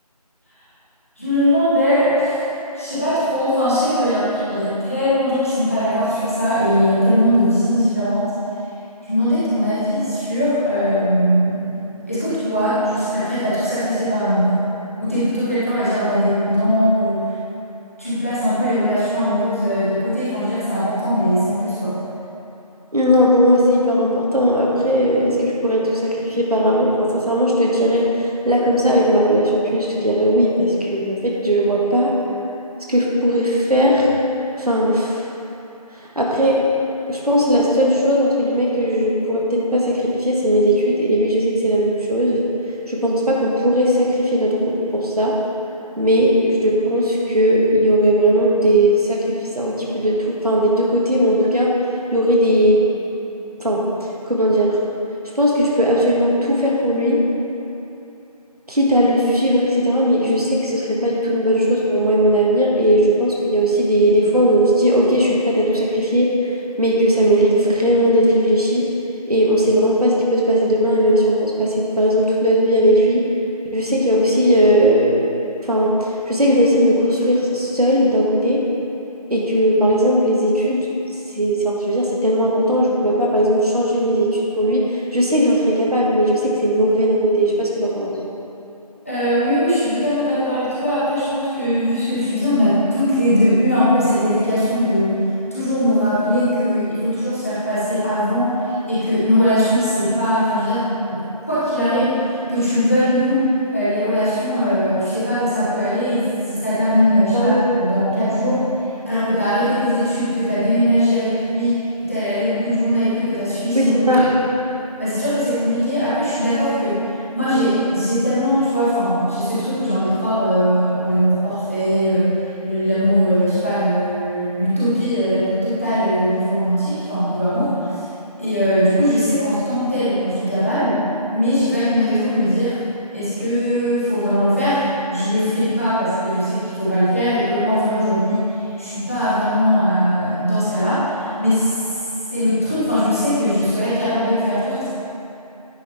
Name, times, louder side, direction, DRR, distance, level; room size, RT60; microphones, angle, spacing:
voice 1, 1.2-2.4 2.7-8.2 9.1-11.8 12.1-14.5 15.0-17.2 18.0-22.0 89.0-95.2 95.5-100.8 101.1-103.4 103.7-108.7 109.0-111.7 112.0-114.1 115.0-117.0 117.3-122.3 122.6-127.7 128.4-131.0 131.3-132.8 133.1-134.8 135.1-138.4 138.8-141.9 142.3-144.9, equal, 20° left, -13 dB, 1.5 m, -19 dB
voice 2, 22.9-28.1 28.4-32.1 32.9-34.1 34.6-35.2 36.1-36.6 37.1-42.4 42.9-45.3 46.0-51.7 52.1-52.8 53.6-53.8 54.3-54.8 55.3-57.2 58.7-66.3 66.8-68.9 69.3-73.2 73.7-75.2 75.6-78.6 79.3-80.9 81.3-88.1 107.3-107.6 113.7-114.3, equal, 70° right, -4 dB, 1.6 m, -17 dB
9.6 x 5.1 x 4.3 m, 2.9 s
figure-of-eight pair, 175°, 20 cm